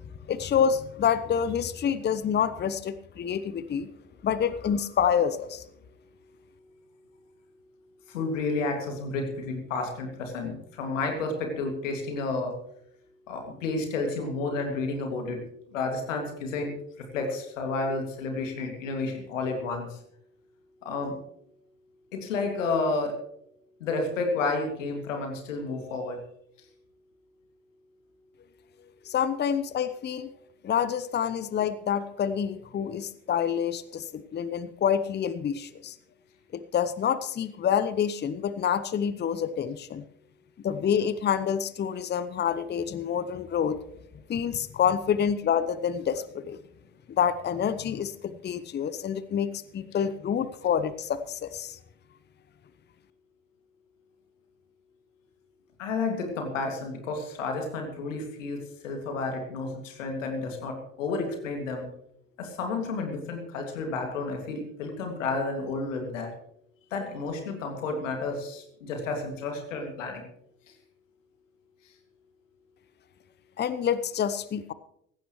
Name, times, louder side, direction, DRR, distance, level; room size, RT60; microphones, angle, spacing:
voice 1, 0.3-3.9 4.2-5.6 29.1-30.3 30.6-35.9 36.5-40.0 40.6-43.8 44.3-46.6 47.1-51.8 73.6-74.7, left 8 dB, 25° left, 14 dB, 0.9 m, -27 dB
voice 2, 8.1-12.5 13.3-15.4 15.7-16.7 17.1-19.9 20.8-21.1 22.1-23.1 23.8-26.2 55.8-61.9 62.4-66.3 66.9-70.3, left 3 dB, 70° left, 4 dB, 2.4 m, -31 dB
17.0 x 16.5 x 3.2 m, 0.73 s
figure-of-eight pair, 60°, 39 cm